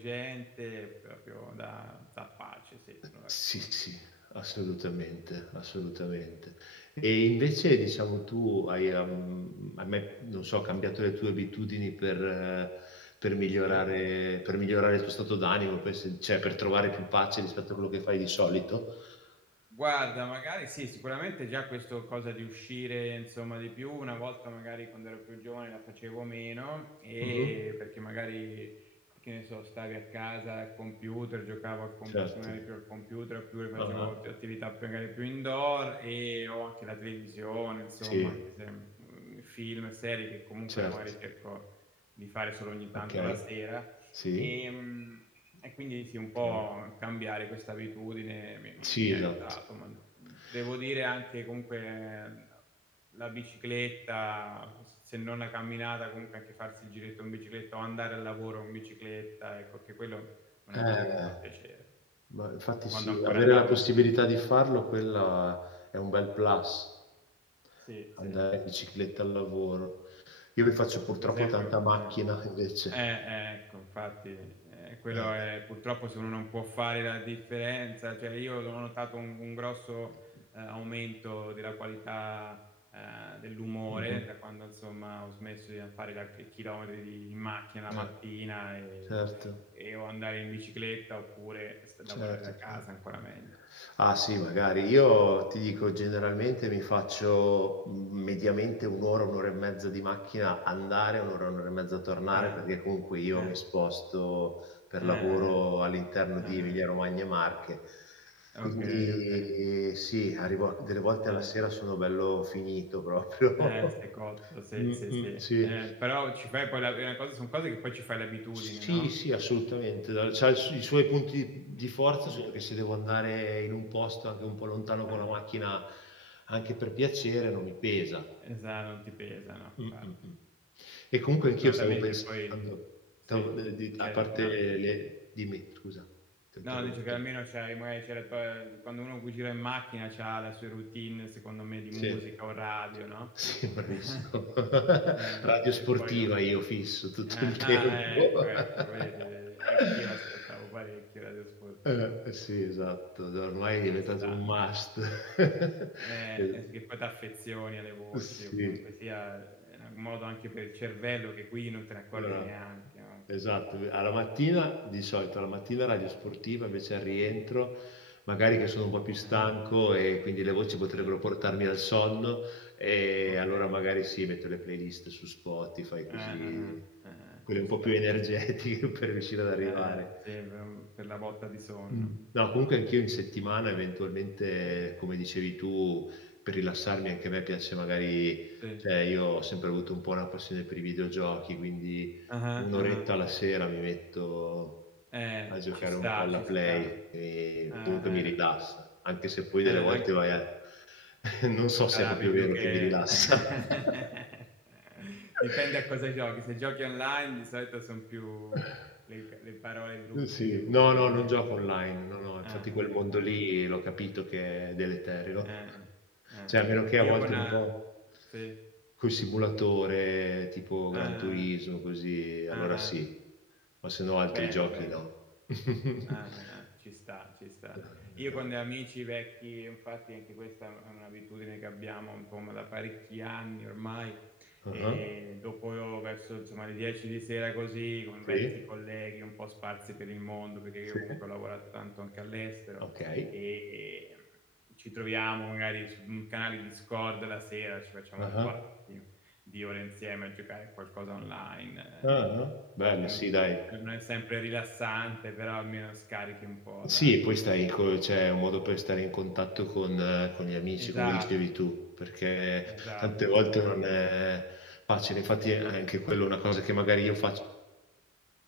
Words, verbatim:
Gente proprio da da pace sembrano, Sì, ecco. sì, assolutamente, assolutamente. E invece diciamo tu hai, uhm, hai mai, non so, cambiato le tue abitudini per per Sì. migliorare per migliorare il tuo stato d'animo, per se cioè per trovare più pace rispetto a quello che fai di solito? Guarda, magari sì, sicuramente già questo cosa di uscire, insomma, di più, una volta magari quando ero più giovane la facevo meno, Mh-mh. ehm, perché magari, che ne so, stavi a casa al computer, giocavo al com Certo. magari più al computer, oppure Ah-ah. facevo più attività magari più indoor, e o anche la televisione, insomma, anche Sì. se, mhmm, film, serie che comunque magari Certo. cerco di fare solo ogni tanto la Okay. sera. Sì. Ehm, e quindi sì, un Okay. po' cambiare questa abitudine mi mi Sì, ha esatto. aiutato, ma, mhmm, devo dire anche comunque la bicicletta, s se non la camminata, comunque anche farsi il giretto in bicicletta o andare al lavoro in bicicletta, ecco, anche quello è una cosa che mi fa Eh. piacere. Ma infatti Quando sì, ancora avere la andavo in possibilità di farlo quella è un bel plus. Sì, sì. Andare in bicicletta al lavoro. Io vi faccio Per purtroppo esempio tanta eh. macchina invece. Eh, eh, ecco, infatti, ehm, quello Eh. è purtroppo se uno non può fare la differenza, cioè io l'ho notato un un grosso, ehm, aumento della qualità, ehm, dell'umore Mh-mh. da quando insomma ho smesso di a fare la i chilometri di in macchina la Eh. mattina, e Certo. e o andare in bicicletta, oppure s lavorare da Certo, casa, certo. ancora meglio. Ah sì, magari. Io ti dico generalmente mi faccio, mhmm, mediamente un ora, un ora e mezza di macchina andare, un ora, un ora e mezza tornare, Eh, perché comunque io mi eh. sposto per Eh, lavoro all'interno di Emilia eh. Romagna e Marche. Okay, okay. Quindi sì, arrivo delle volte alla Eh. sera sono bello finito Eh, proprio. sei cotto, sì, sì, Mh-mh, sì. sì. Eh, però ci fai poi la è una cosa son cose che poi ci fai l'abitudine, Sì, no? sì, assolutamente. Dal c'ha i s i suoi punti di forza, solo che se devo andare in un posto anche un po' lontano con la Eh. macchina, anche per piacere, non mi pesa. Esa non ti pesa, no, Mh, mh, infatti. mh. E comunque anch'io stavo Assolutamente, poi pensando stavo sì, di a c'è parte no le dimmi, scusa, t'ho No, dice che interrotto. almeno c'hai magari c'è la tua quando uno gu gira in macchina c'ha le sue routine, secondo me, di Sì. musica o radio, no? Sì, bravissimo. Eh, Radio che poi sportiva non io fisso tutto il ah, ah, tempo. ecco, ecco, vedi, vedi. Anch'io ascoltavo parecchio radio sportiva. Eh, sì, esatto. D ormai è Ci diventato un sta. must. Eh, e s che poi t'affezioni alle voci, o comunque Sì. sia, è un modo anche per il cervello che qui non te ne accorgi Bra neanche, no? esatto. V alla mattina di solito alla mattina radio sportiva, invece al rientro, magari che sono un po' più Ah-ah. stanco e quindi le voci potrebbero portarmi al sonno, e allora Okay. magari sì, metto le playlist su Spotify, Ah, ah-ah, così ah-ah, quelle ci un po' più sta. energetiche per riuscire ad Eh, arrivare. sì, per per la botta di sonno. Mh. No, comunque anch'io in settimana eventualmente, come dicevi tu, per rilassarmi anche a me piace magari Sì. cioè io ho sempre avuto un po' una passione per i videogiochi, quindi Ah-ah, un oretta ah-ah. alla sera mi metto a Eh, ci giocare un po' sta, alla ci sta. Play, e comunque mi Eh, eh. rilassa, anche se poi delle Eh, volte vai anche a non so se è proprio Capito vero che mi che rilassa. dipende a cosa giochi. Se giochi online di solito son più le c le parole Uhm, brutte che sì. No, no, non usi. gioco online. No, no, infatti Ah, quel mondo okay. lì l'ho capito che è deleterio. Eh, eh. Cioè a meno che a Io volte un una po' sì. col simulatore tipo Gran Ah-ah. Turismo, così, allora Ah-ah. sì, ma se no altri Bene, giochi bene. no. Ah-ah, ci sta, ci sta. Io con gli amici vecchi, infatti anche questa è un'abitudine che abbiamo insomma da parecchi anni ormai, Ah-ah. e dopo verso insomma le dieci di sera così, con vecchi Sì. colleghi un po' sparsi per il mondo, perché io Sì. comunque ho lavorato tanto anche all'estero, Okay. ehm, ci troviamo magari su un canale Discord la sera, ci facciamo un Ah-ah. di di ore insieme a giocare a qualcosa online. Ah-ah. Bello, sì Ehm, dai. non è sempre rilassante, però almeno scarichi un po' Sì, da poi stai co cioè è un modo per stare in contatto con con gli amici, come dicevi Esatto. tu, perché tante Esatto, volte non esatto. è facile. Infatti è anche quello una cosa che magari io fac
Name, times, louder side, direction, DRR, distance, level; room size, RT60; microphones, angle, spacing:
voice 1, 0.0-3.7 13.6-13.9 19.7-28.7 29.2-41.6 42.2-45.3 45.6-52.6 53.1-59.6 60.0-60.3 60.7-61.9 62.9-64.1 67.8-68.4 71.2-72.1 72.9-80.1 80.5-82.6 82.9-89.2 89.7-93.5 102.3-102.6 103.3-103.6 105.0-105.6 106.4-106.8 108.5-109.5 111.3-111.5 113.6-113.9 114.1-119.1 122.2-122.5 125.1-125.3 128.4-130.1 131.4-132.5 133.2-133.5 134.0-134.6 136.6-143.3 143.9-144.3 145.2-146.5 147.3-152.1 153.9-154.4 156.0-163.2 169.2-169.5 170.9-171.2 173.3-173.7 176.1-176.8 177.0-177.5 177.8-177.9 179.6-182.1 188.6-188.8 192.3-193.0 195.1-196.9 197.7-198.3 199.6-200.0 201.9-204.2 204.7-208.6 209.1-211.3 212.4-213.3 215.4-215.9 216.3-216.5 217.0-217.6 218.3-218.6 220.9-221.5 222.5-222.9 224.3-225.0 226.1-234.1 234.4-238.4 238.7-244.2 244.8-248.5 248.9-252.1 253.0-253.2 253.7-257.2 260.8-261.3 262.7-263.5, right 1 dB, 10° right, 3 dB, 2.0 m, -39 dB
voice 2, 3.3-4.0 4.3-19.2 27.2-27.5 32.1-32.3 33.8-34.1 38.1-38.3 40.7-40.9 43.1-43.4 44.1-44.5 46.4-46.6 48.8-49.3 50.4-50.6 60.7-61.3 62.3-66.9 68.2-72.9 75.1-75.3 83.9-84.2 87.9-88.1 89.1-89.6 92.2-92.8 93.7-104.5 104.9-108.2 108.6-113.7 114.8-115.7 118.6-128.2 129.8-130.3 130.8-132.2 132.5-132.8 133.3-135.1 135.4-136.0 136.5-136.9 141.9-142.2 143.4-148.6 149.2-149.3 149.6-150.6 151.8-156.5 158.1-158.8 162.1-162.5 163.3-176.8 177.5-180.0 181.9-188.3 188.8-192.1 192.6-194.7 195.5-196.9 197.1-198.7 199.0-203.5 205.3-205.8 208.5-208.9 210.1-215.5 216.3-217.7 219.0-223.1 223.8-225.1 225.5-226.0 226.3-226.6 227.7-228.2 234.6-235.0 238.3-238.5 240.9-241.2 242.8-243.3 248.2-248.5 252.0-253.6 256.8-267.4, left 2 dB, 80° left, 6 dB, 2.1 m, -30 dB
30.0 x 13.0 x 3.7 m, 1.1 s
head